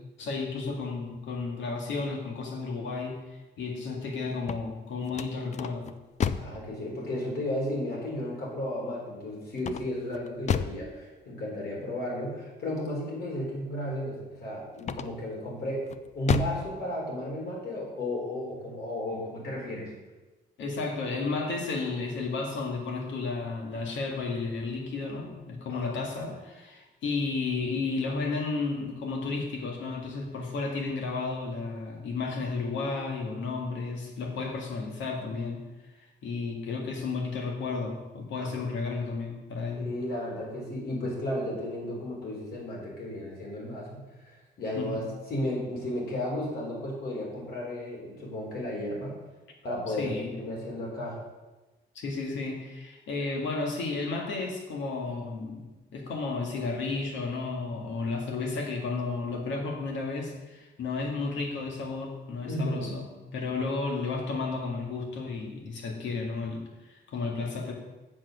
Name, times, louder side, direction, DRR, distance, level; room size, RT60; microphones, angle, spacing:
voice 1, 0.2-3.2 3.6-5.9 20.6-35.6 35.9-39.9 44.7-44.9 49.9-50.3 51.9-55.6 55.9-63.1 63.3-67.7, left 4 dB, 85° left, 1 dB, 2.2 m, -33 dB
sound 1, 4.3-6.6 9.6-10.9 14.8-15.4 15.9-16.7, left 7 dB, 40° left, 0.4 m, -31 dB
voice 2, 6.4-15.8 16.1-19.9 25.7-26.0 38.4-38.6 39.8-49.2 49.6-51.2 62.4-62.9, left 1 dB, 60° left, -3 dB, 3.9 m, -34 dB
7.7 x 7.4 x 6.5 m, 1.1 s
cardioid pair, 160°, 19 cm